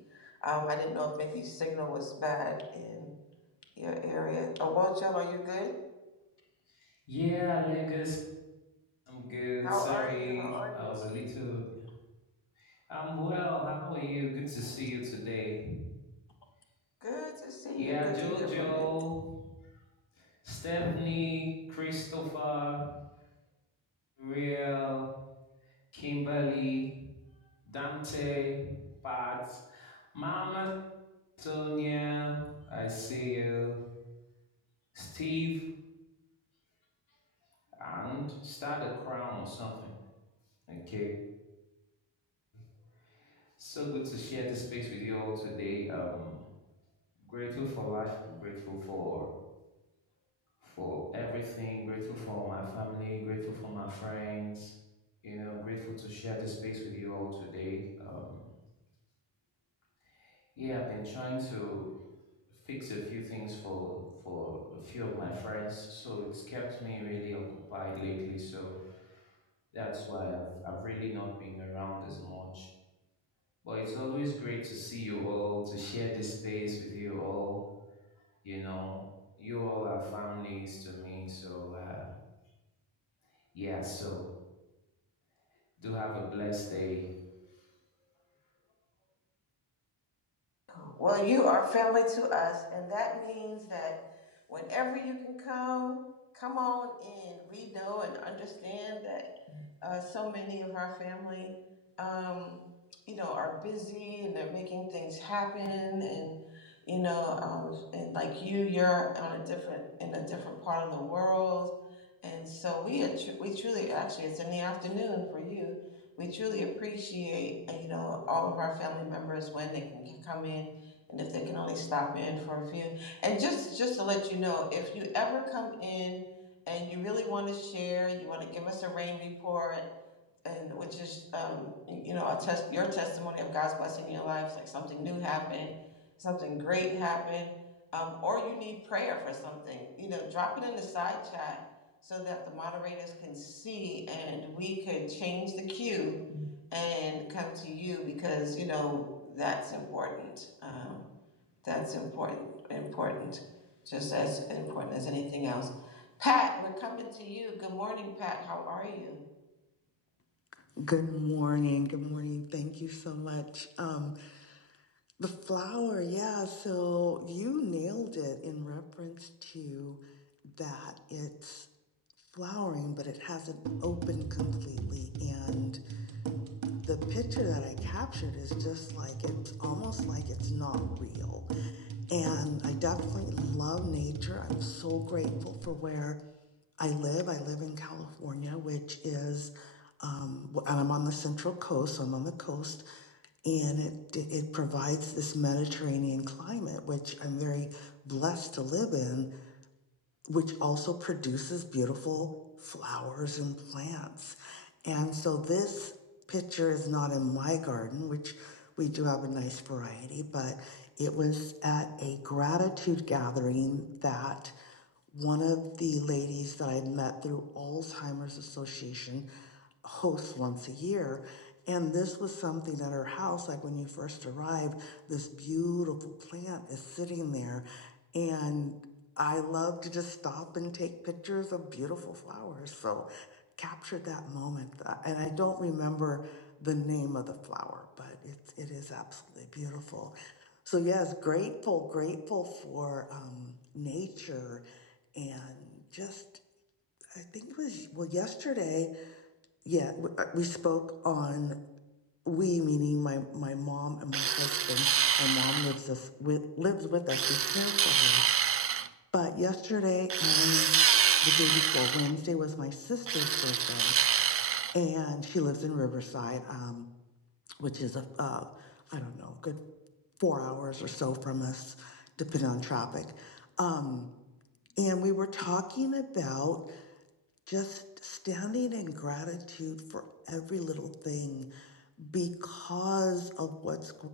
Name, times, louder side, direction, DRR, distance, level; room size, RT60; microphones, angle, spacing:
voice 1, 0.1-3.1 3.8-5.7 9.6-10.9 17.0-18.9 90.7-93.9 94.5-96.0 96.3-99.2 99.5-101.5 102.0-102.6 103.1-111.7 112.2-115.7 116.2-126.2 126.7-129.8 130.4-135.7 136.2-137.5 137.9-141.6 142.0-146.5 146.7-151.0 151.6-152.4 152.7-153.4 153.9-159.2, left 3 dB, 60° left, 2 dB, 2.2 m, -34 dB
voice 2, 7.1-8.2 9.1-11.8 12.6-15.8 17.8-19.4 20.2-22.9 24.2-25.1 25.9-26.9 27.7-28.7 29.0-30.7 31.4-33.8 34.9-35.7 37.8-39.9 40.7-41.1 43.2-46.4 47.3-49.3 50.6-54.7 55.2-58.5 60.2-61.9 62.6-64.0 64.2-69.2 69.7-72.7 73.6-77.6 78.4-79.0 79.4-82.1 83.5-84.2 85.8-87.1, left 1 dB, 85° left, -3 dB, 2.9 m, -36 dB
voice 3, 160.8-164.7 165.2-170.0 170.4-171.7 172.3-176.1 176.8-186.2 186.8-193.2 193.4-199.5 200.2-202.3 202.6-205.9 206.3-214.8 215.1-228.7 229.2-246.2 247.1-249.3 249.7-251.6 252.3-258.3 259.1-260.7 261.2-264.5 264.7-266.9 267.5-269.6 270.2-274.1 274.8-276.9 277.5-284.1, left 4 dB, 30° left, 11 dB, 0.9 m, -34 dB
sound 1, 173.6-185.6, right 4 dB, 75° right, 1.1 m, -36 dB
sound 2, 254.1-255.8 257.1-258.9 260.1-262.1 263.1-264.7, right 8 dB, 30° right, 0.4 m, -27 dB
7.9 x 7.6 x 7.1 m, 1.1 s
cardioid pair, 60°, 47 cm